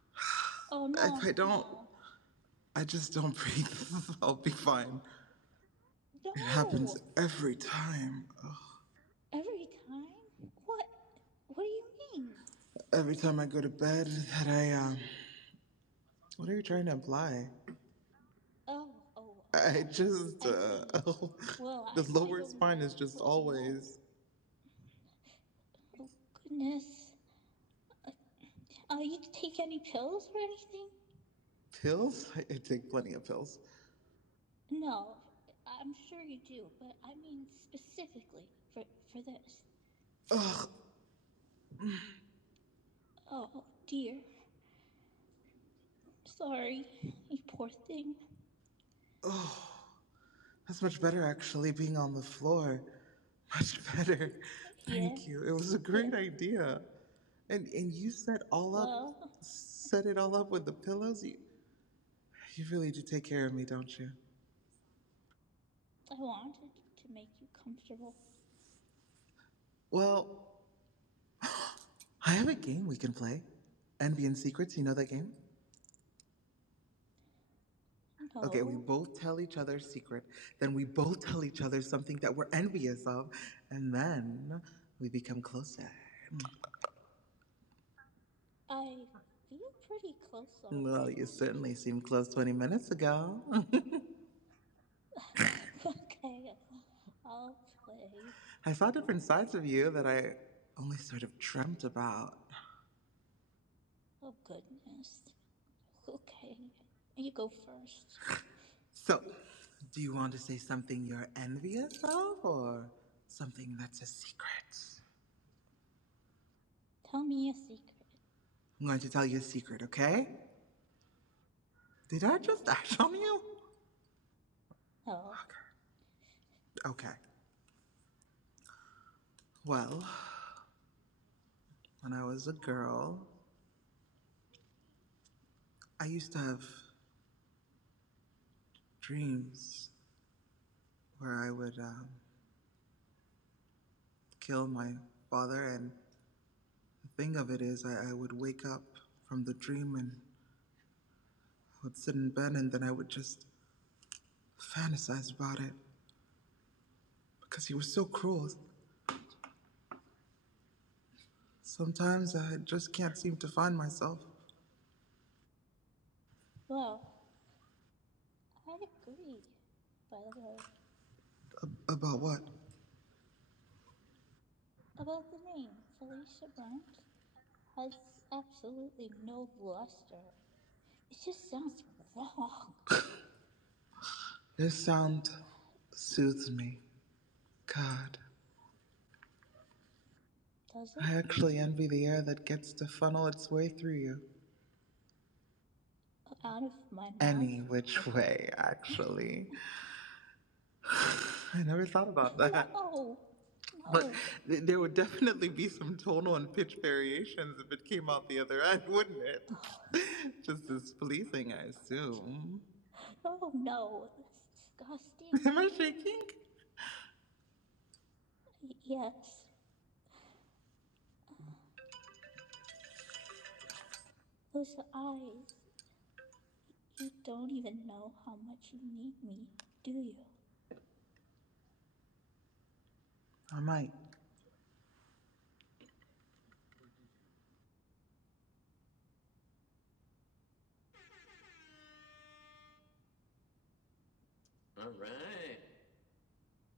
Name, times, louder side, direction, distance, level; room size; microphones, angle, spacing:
voice 1, 0.1-0.7 1.0-1.6 2.0-2.1 2.7-5.2 6.4-6.9 7.2-8.8 12.9-15.5 16.4-17.8 19.5-21.6 21.9-23.9 31.7-33.6 40.3-40.7 41.8-42.2 49.2-49.9 50.7-52.8 53.5-56.8 57.5-58.9 59.5-61.4 62.3-64.1 69.9-70.2 71.4-71.8 72.2-73.4 74.0-75.3 78.5-84.6 85.0-86.5 90.7-94.0 95.3-95.6 98.2-100.3 100.8-102.7 108.2-108.4 109.0-109.2 109.5-109.6 109.9-112.9 113.4-115.0 118.8-120.3 122.1-123.4 125.3-125.4 126.8-127.2 129.6-130.6 132.0-133.3 136.0-136.8 139.0-139.9 141.2-142.2 144.4-145.0 145.3-145.9 147.2-148.8 149.3-150.1 151.8-153.3 154.6-155.7 157.5-158.5 159.1-159.2 159.9-160.0 161.7-164.2 171.6-172.4 182.9-183.2 184.0-185.4 185.9-186.8 187.7-188.1 191.0-194.2 197.2-200.2 200.8-202.6 203.9-212.6 215.4-216.3 216.8-217.1 221.4-224.0 226.2-226.3 230.7-230.8 233.5-233.9, right 4 dB, 85° right, 0.8 m, -35 dB
voice 2, 0.7-1.9 6.2-7.0 9.3-10.9 11.5-12.4 18.7-19.4 20.4-20.9 21.6-22.1 22.4-22.9 23.4-23.8 24.8-25.4 26.0-26.1 26.4-27.2 28.0-28.1 28.4-30.9 34.7-35.2 35.7-38.5 38.7-39.6 43.3-43.6 43.9-44.9 46.2-48.3 54.6-55.2 55.6-56.2 58.7-59.3 66.1-66.7 67.0-67.3 67.5-68.1 78.2-78.8 88.7-89.1 89.5-91.6 95.1-97.5 97.9-98.3 104.2-105.2 106.0-106.7 107.2-108.2 108.6-108.7 117.0-117.8 122.6-122.7 125.1-125.4 126.2-126.4 166.7-167.0 168.6-169.4 170.1-170.6 175.0-176.8 177.8-177.9 178.3-180.3 181.1-182.7 185.5-185.6 190.7-191.1 196.3-197.5 197.9-198.2 198.9-199.0 199.5-199.9 201.2-201.4 202.2-203.2 203.7-204.1 209.5-210.0 210.7-210.8 212.0-212.2 212.9-214.1 214.6-215.5 218.6-219.5 220.1-220.4 221.3-221.7 224.5-225.4 227.0-229.5 229.8-230.3, right 2 dB, 30° right, 0.8 m, -44 dB
voice 3, 240.9-242.8 244.8-245.6, left 2 dB, 65° left, 3.0 m, -51 dB
27.5 x 22.5 x 7.3 m
head